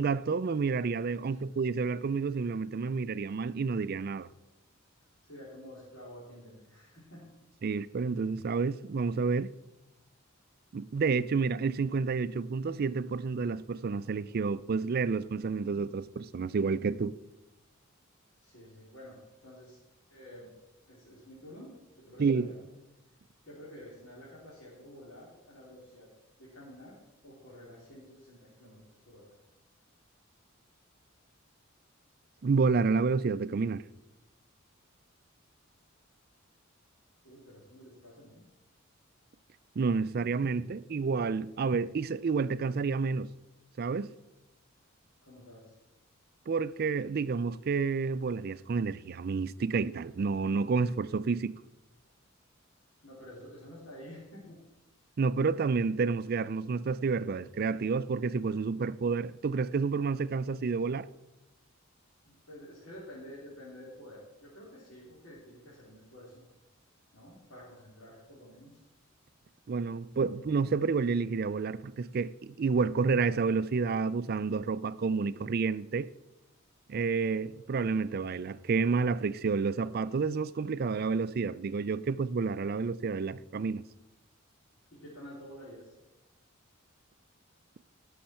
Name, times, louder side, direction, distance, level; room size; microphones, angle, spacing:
voice 1, 0.0-4.3 7.6-9.5 10.7-17.2 22.2-22.5 32.4-33.8 39.8-43.3 43.8-44.1 46.5-51.6 55.2-61.1 69.7-76.1 76.9-83.8, right 4 dB, 45° right, 0.4 m, -30 dB
voice 2, 5.2-7.2 7.6-7.8 18.4-19.8 20.1-20.5 20.9-22.7 23.1-26.1 26.4-27.0 27.2-29.3 37.2-38.4 45.2-45.7 53.0-54.6 62.2-66.4 67.1-68.8 84.9-85.9, equal, 75° left, 3.4 m, -50 dB
17.0 x 6.4 x 4.4 m
head